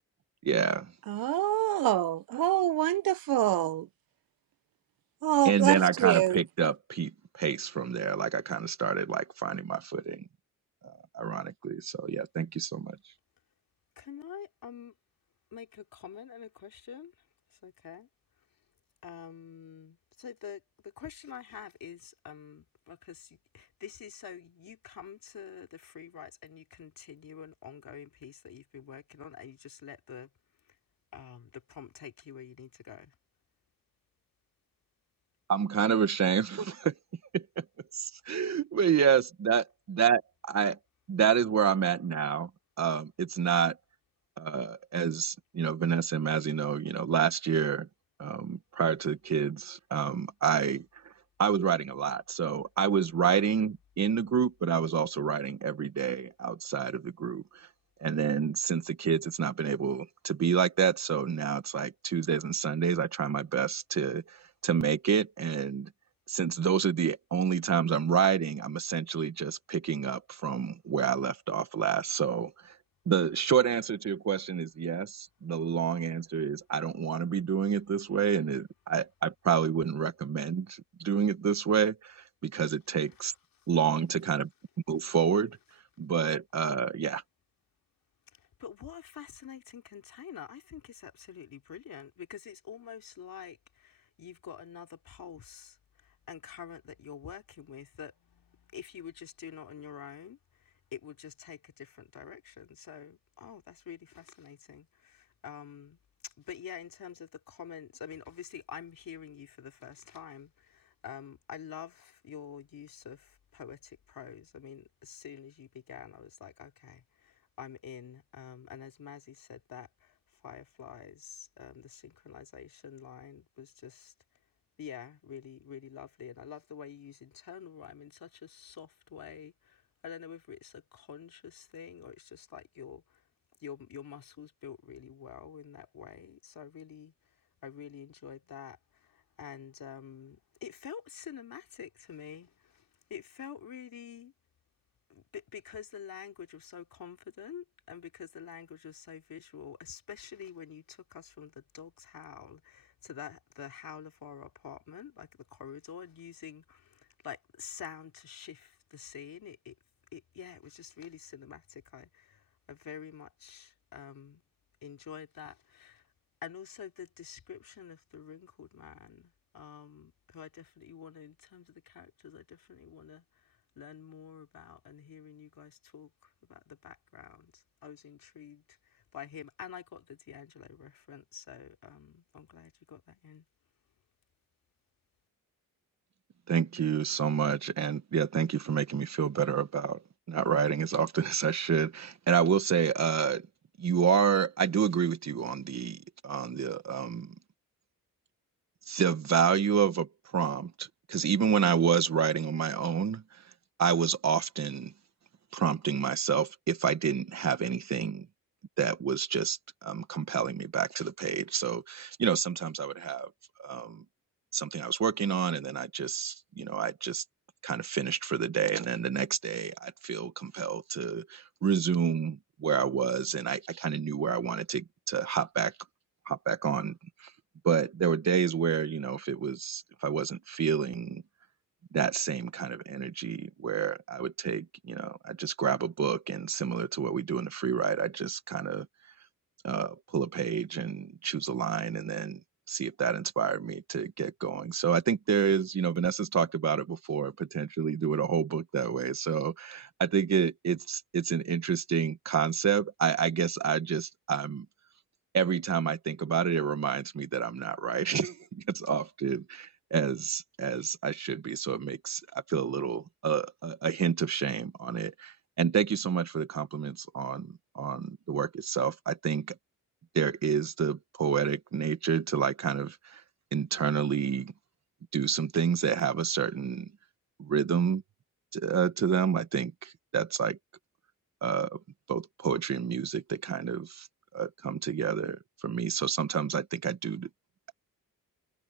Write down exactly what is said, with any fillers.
Yeah. Oh, oh, wonderful. Oh, And then I bless kind of you. picked up pe- pace from there. Like I kind of started like finding my footing, uh, ironically. So yeah, thank you so much. Can I um make a comment and a question? It's okay. Um, so the the question I have is um because this is so you come to the free writes and you continue an ongoing piece that you've been working on and you just let the um the prompt take you where you need to go. I'm kind of ashamed, but yes, that that I that is where I'm at now. Um, it's not uh, as you know, Vanessa and Mazzy know. You know, last year, um, prior to the kids, um, I I was writing a lot. So I was writing in the group, but I was also writing every day outside of the group. And then since the kids, it's not been able to be like that. So now it's like Tuesdays and Sundays. I try my best to to make it. And since those are the only times I'm writing, I'm essentially just picking up from where I left off last. So the short answer to your question is yes. The long answer is I don't want to be doing it this way. And it, I, I probably wouldn't recommend doing it this way because it takes long to kind of move forward. But uh, yeah. But what a fascinating container. I think it's absolutely brilliant because it's almost like you've got another pulse and current that you're working with that if you were just doing it on your own, it would just take a different direction. So, oh, that's really fascinating. Um, but yeah, in terms of the comments, I mean, obviously I'm hearing you for the first time. Um, I love your use of poetic prose. I mean, as soon as you began, I was like, okay, I'm in. Um, and as Mazzy said, that fireflies, um, the synchronization line was just, yeah, really, really lovely. And I love the way you use internal rhyme in such a soft way. I don't know whether it's a conscious thing or it's just like your your your muscles built really well in that way. So I really, I really enjoyed that. And um, it felt cinematic to me. It felt really, because the language was so confident and because the language was so visual, especially when you took us from the dog's howl to the, the howl of our apartment, like the corridor, and using like sound to shift the scene. It, it, it yeah, it was just really cinematic. I, I very much um, enjoyed that. And also the description of the wrinkled man, um, who I definitely want to, in terms of the characters, I definitely want to learn more about, and hearing you guys talk about the background, I was intrigued by him, and I got the D'Angelo reference, so um, I'm glad you got that in. Thank you so much. And yeah, thank you for making me feel better about not writing as often as I should. And I will say, uh, you are, I do agree with you on the, on the, um, the value of a prompt. Because even when I was writing on my own, I was often prompting myself if I didn't have anything that was just um, compelling me back to the page. So, you know, sometimes I would have um, something I was working on, and then I just, you know, I just kind of finished for the day. And then the next day I'd feel compelled to resume where I was. And I, I kind of knew where I wanted to, to hop back, hop back on. But there were days where, you know, if it was, if I wasn't feeling that same kind of energy, where I would take, you know, I just grab a book, and similar to what we do in the free write, I just kind of uh, pull a page and choose a line and then see if that inspired me to get going. So I think there is, you know, Vanessa's talked about it before, potentially doing a whole book that way. So I think it, it's, it's an interesting concept. I, I guess I just, I'm, every time I think about it, it reminds me that I'm not writing as often as as I should be. So it makes, I feel a little uh, a hint of shame on it. And thank you so much for the compliments on on the work itself. I think there is the poetic nature to like kind of internally do some things that have a certain rhythm to, uh, to them. I think that's like uh, both poetry and music that kind of uh, come together for me. So sometimes I think I do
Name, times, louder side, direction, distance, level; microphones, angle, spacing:
voice 1, 0.4-0.9 5.4-10.2 10.8-13.0 35.5-36.9 37.3-37.6 37.9-40.8 41.1-42.5 42.8-43.8 44.4-47.9 48.2-50.8 51.4-57.7 58.0-64.4 64.6-65.9 66.3-72.7 73.1-83.3 83.7-84.5 84.9-85.6 86.0-87.2 186.5-190.0 190.3-193.5 193.8-197.3 198.9-200.1 200.3-203.2 203.8-204.9 205.5-208.3 208.8-213.3 213.6-214.0 214.5-217.2 217.6-225.7 226.3-227.3 227.6-231.2 231.9-238.9 239.6-242.4 242.7-254.7 255.3-269.5 270.1-273.2 273.5-274.5 275.1-276.9 277.4-278.0 278.5-280.6 281.4-281.8 282.1-284.1 284.3-287.3, right 7 dB, 50° right, 1.2 m, -29 dB
voice 2, 1.1-3.9 5.2-6.4, right 14 dB, 85° right, 0.5 m, -26 dB
voice 3, 14.0-15.0 15.5-18.1 19.0-30.3 30.6-30.8 31.1-33.1 53.1-53.3 83.6-83.7 88.3-124.1 124.8-133.2 133.6-137.3 137.6-144.3 145.1-159.8 160.1-164.4 164.8-166.1 166.4-183.4, left 8 dB, 75° left, 3.3 m, -47 dB
wide cardioid pair, 165°, 35 cm